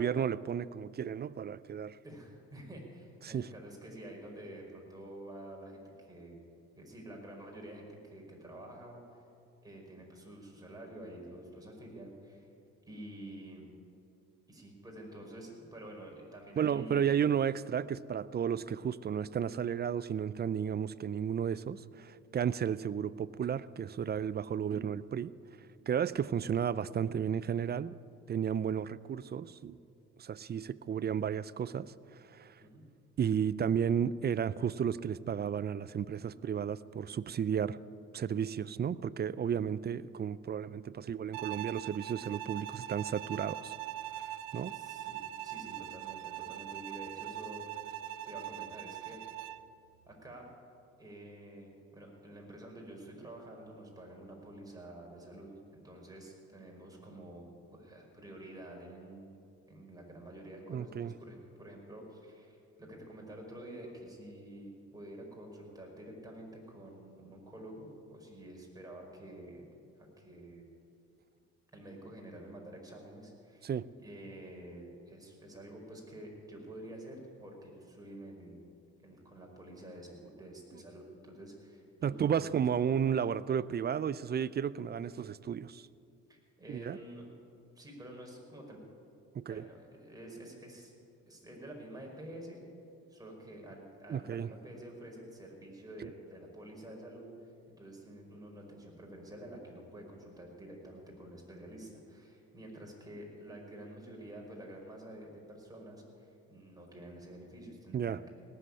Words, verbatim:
gobierno le pone como quiere, ¿no? Para quedar. Sí. Claro, es que sí, ahí donde de pronto va la gente que, que sí, la gran mayoría de gente que, que trabaja, eh, tiene pues su, su salario, ahí los, los afilian. Y, y sí, pues entonces, pero bueno, eh, también Bueno, pero ya hay hay... uno extra que es para todos los que justo no están asalariados y no entran, digamos que ninguno de esos, cancel el seguro popular, que eso era el bajo el gobierno del P R I, que la verdad es que funcionaba bastante bien en general, tenían buenos recursos, o sea, sí se cubrían varias cosas, y también eran justo los que les pagaban a las empresas privadas por subsidiar servicios, ¿no? Porque obviamente, como probablemente pasa igual en Colombia, los servicios de salud públicos están saturados, ¿no? Sí, sí, sí, totalmente, totalmente. Y de hecho eso te iba a comentar, es que acá, eh, bueno, en la empresa donde yo estoy trabajando nos pagan una póliza de salud, entonces tenemos como eh, prioridad en, en la gran mayoría de cosas. Ok. Entonces, por, ej- por ejemplo, lo que te comentaba el otro día de que si pudiera consultar directamente con un oncólogo o si esperaba que, a que el médico general me mandara exámenes, Sí, eh, es, es algo pues que yo podría hacer porque yo estoy en el, en- con la póliza de, segu- de, de salud. Entonces, o sea, tú vas yo, como a un laboratorio privado y dices, oye, quiero que me hagan estos estudios. ¿Y eh, ya? no- sí, pero no es como tal, Ok, bueno, es, es, es, es, es de la misma E P S, solo que a- a- ok, la misma E P S ofrece el servicio de, de la póliza de salud, entonces tiene uno una atención preferencial a la que uno puede consultar directamente con un especialista, mientras que la gran mayoría, pues la gran masa de, de personas no tienen ese beneficio, tendrían ya. que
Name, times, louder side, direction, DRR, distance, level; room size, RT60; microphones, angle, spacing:
voice 1, 0.0-2.0 3.2-3.5 16.6-25.3 25.8-27.9 28.3-29.8 30.2-32.5 33.2-37.8 38.1-43.7 44.5-44.7 60.7-61.1 73.6-73.9 82.0-85.9 86.7-87.0 89.3-89.6 94.1-94.5 96.0-96.1 107.9-108.2, right 8 dB, 30° right, 18 dB, 0.5 m, -33 dB
voice 2, 2.0-6.4 6.8-9.2 9.6-12.5 12.9-13.7 14.5-17.2 32.6-32.8 44.7-49.2 50.1-50.5 51.0-57.5 57.7-59.4 59.7-69.7 70.0-70.7 71.7-73.7 74.0-78.6 79.0-82.5 86.3-87.3 87.8-88.8 89.5-90.9 91.3-92.6 93.1-108.3, right 1 dB, 10° right, -1 dB, 5.3 m, -49 dB
Bowed string instrument, 41.3-49.7, right 13 dB, 85° right, 0.5 m, -42 dB
18.0 x 7.8 x 9.8 m, 2.5 s
supercardioid pair, 70°, 31 cm